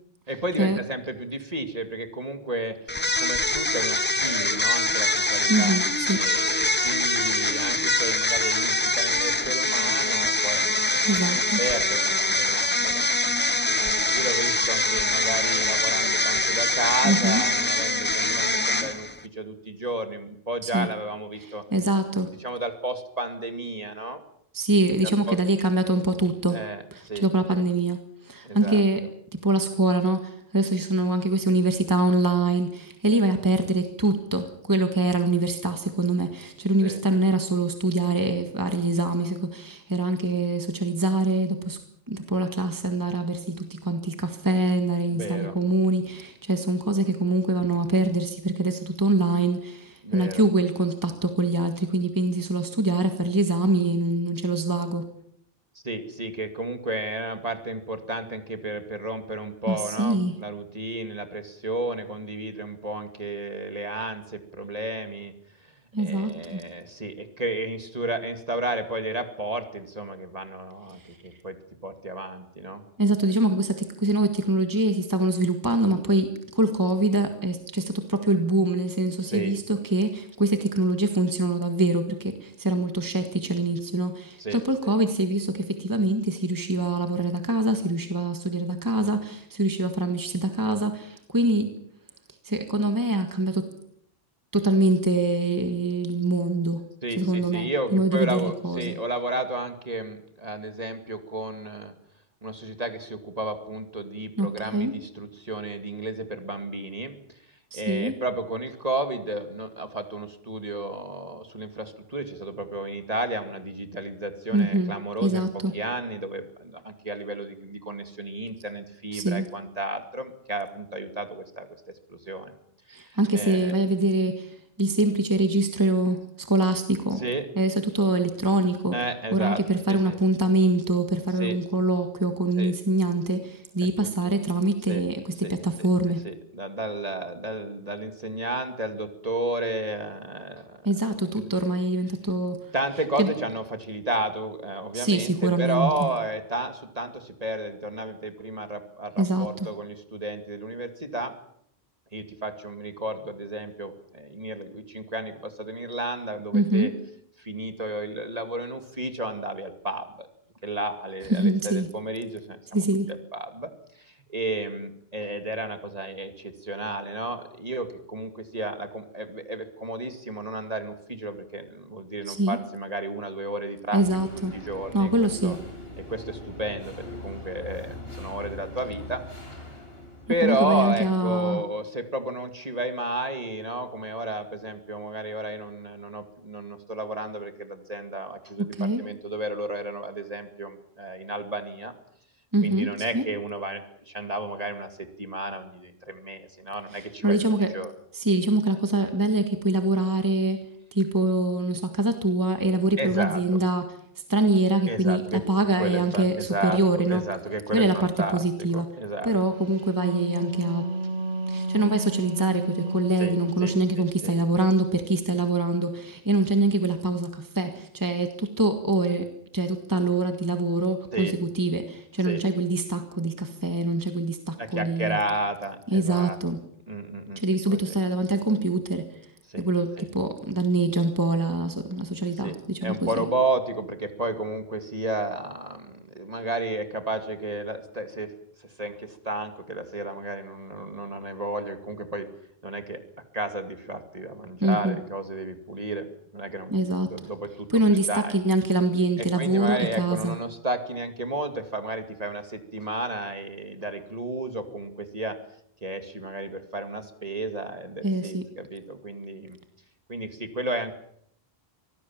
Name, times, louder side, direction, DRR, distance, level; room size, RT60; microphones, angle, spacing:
voice 1, 0.3-5.8 6.2-13.1 13.7-21.6 22.4-24.2 25.3-25.4 26.5-27.6 28.4-28.8 36.8-37.0 45.1-45.6 50.0-50.4 55.8-65.3 65.6-65.7 66.0-71.6 71.8-72.8 79.2-79.6 84.4-84.9 97.0-101.9 102.4-107.2 107.7-115.5 115.7-121.7 122.1-122.5 122.9-123.7 127.1-127.5 128.9-129.6 129.9-130.2 131.4-131.6 132.6-132.7 134.0-134.1 134.9-135.0 135.4-135.6 136.2-140.8 141.3-141.4 142.7-151.3 152.1-156.9 157.4-160.3 160.6-163.7 163.9-174.0 174.3-175.6 176.1-179.2 180.3-191.9 192.6-197.5 197.7-197.9 203.0-203.6 204.8-205.4 205.8-209.3 213.2-214.4 221.1-221.3 222.3-222.4 224.6-226.4 226.9-227.4 227.7-228.0 229.5-229.7 230.0-230.1 232.4-238.3 238.6-242.3 242.6-243.0 243.3-246.1 246.3-247.7 248.1-248.4 249.2-255.4 255.8-259.6 260.1-260.9, right 2 dB, 35° right, 8 dB, 2.4 m, -32 dB
sound 1, 2.9-19.2, left 2 dB, 10° left, 0.7 m, -24 dB
voice 2, 5.5-6.2 11.0-11.6 17.0-17.4 20.6-20.9 21.4-22.3 24.5-26.6 26.9-41.8 42.1-55.1 59.7-60.4 65.9-66.6 71.0-71.1 73.0-91.7 92.4-93.7 94.5-96.9 97.2-99.0 104.4-104.9 107.7-108.1 114.5-114.9 115.2-115.7 119.1-119.5 122.9-127.2 127.6-129.0 129.3-136.3 140.9-142.6 143.2-143.3 144.9-146.1 149.2-149.7 156.5-156.9 161.3-161.9 162.7-163.1 172.3-172.6 173.9-174.5 174.9-175.6 180.4-181.6 188.6-189.0 192.5-193.3 196.9-197.8 198.1-200.6 200.9-203.9 204.3-207.2 207.7-208.9 209.2-210.9 211.5-219.3 219.5-225.2 225.9-226.6 227.4-229.1 229.6-233.2 244.6-245.0 246.7-247.1 247.7-250.4 258.0-258.5, right 2 dB, 20° right, 7 dB, 1.7 m, -24 dB
sound 2, 174.0-181.1, left 1 dB, 65° left, 5.7 m, -41 dB
Wind instrument woodwind instrument, 209.7-213.9, right 2 dB, 75° right, 1.6 m, -30 dB
25.0 x 18.0 x 7.4 m, 0.68 s
omnidirectional pair, 1.1 m